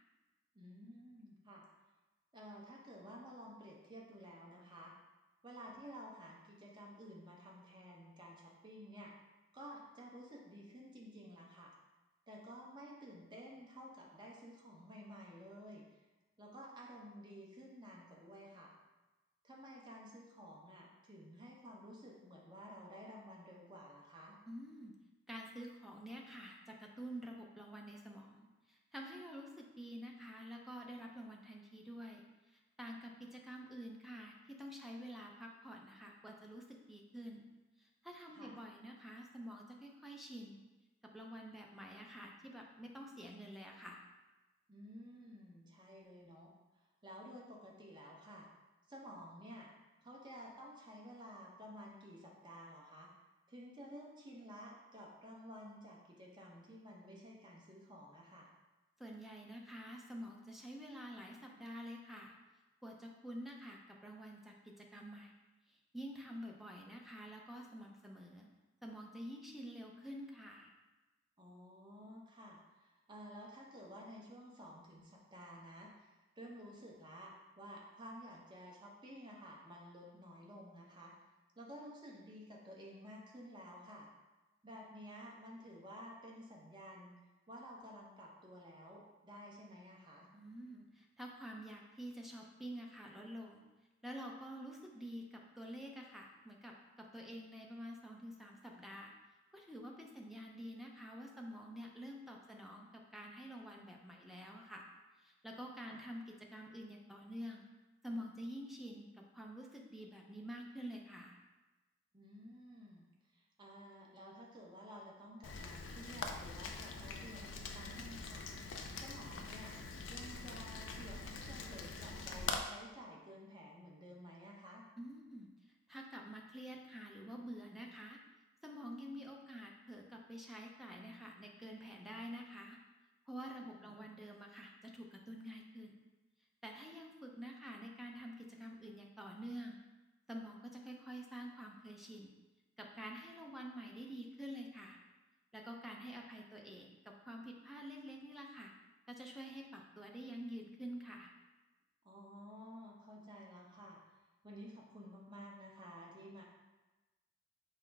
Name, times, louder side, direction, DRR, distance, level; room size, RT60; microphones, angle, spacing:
voice 1, 0.5-1.6 2.3-4.9 5.4-9.1 9.5-11.7 12.3-16.0 16.4-18.7 19.4-24.4 38.3-38.5 44.7-46.5 46.8-48.5 48.9-49.7 50.0-53.1 53.5-58.5 71.4-81.1 81.6-84.1 84.6-87.2 87.5-90.3 105.9-106.0 112.1-113.1 113.3-118.4 118.9-119.8 120.1-124.8 133.6-134.1 152.0-154.0 154.4-156.4, equal, 25° right, -3 dB, 0.8 m, -53 dB
voice 2, 24.5-24.9 25.3-37.5 37.8-40.6 41.0-44.0 59.0-62.4 62.8-65.3 65.7-68.5 68.8-70.7 90.3-93.6 94.0-99.1 99.5-104.9 105.2-107.6 108.0-111.4 125.0-125.5 125.9-128.2 128.6-132.8 133.3-136.0 136.6-139.8 140.3-142.3 142.8-145.0 145.5-148.7 149.1-151.3, equal, ahead, -1 dB, 0.5 m, -49 dB
Rain, 115.4-122.6, left 4 dB, 80° left, 0.4 m, -44 dB
5.7 x 2.0 x 4.6 m, 1.1 s
head